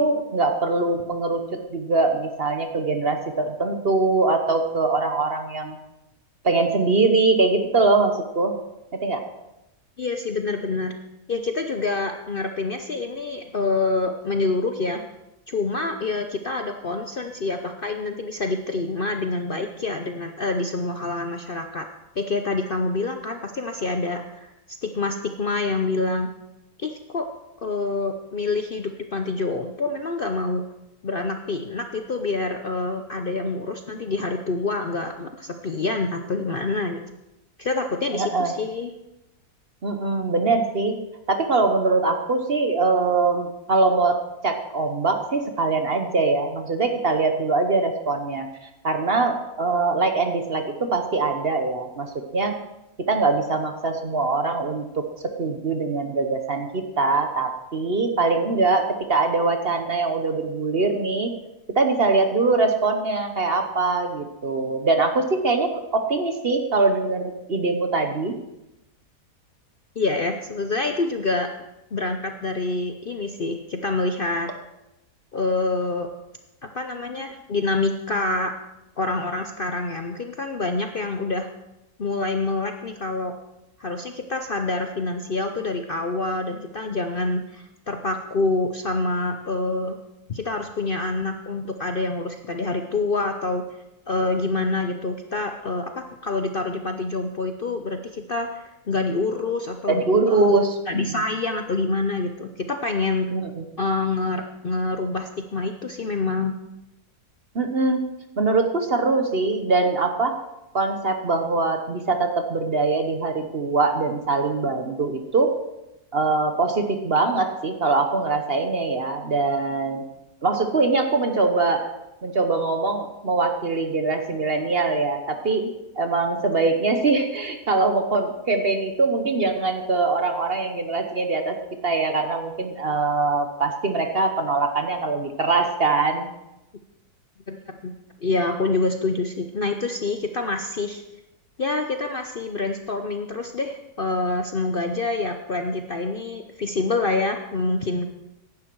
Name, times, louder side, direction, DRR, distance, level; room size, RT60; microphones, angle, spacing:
voice 1, 0.0-1.4 1.7-5.8 6.4-8.5 9.0-9.2 38.1-38.5 39.8-41.0 41.3-48.5 48.8-52.5 53.1-55.0 55.4-61.3 61.7-68.3 99.9-101.2 103.3-103.6 107.5-108.0 108.4-110.4 110.7-115.5 116.1-120.0 120.4-121.9 122.2-125.7 126.0-131.6 131.8-136.3, right 3 dB, 40° right, 6 dB, 1.2 m, -22 dB
voice 2, 10.0-11.0 11.3-15.0 15.5-21.9 22.2-26.3 26.8-27.3 27.6-30.6 31.0-37.0 37.6-38.9 70.0-71.5 71.9-74.5 75.3-76.1 76.7-78.5 79.0-81.5 82.0-83.3 83.8-90.0 90.3-93.6 94.1-100.6 100.9-103.3 103.8-106.5 125.6-125.7 137.5-137.9 138.2-141.0 141.6-148.1, left 3 dB, 45° left, 5 dB, 0.8 m, -26 dB
15.5 x 11.0 x 4.7 m, 0.93 s
omnidirectional pair, 1.7 m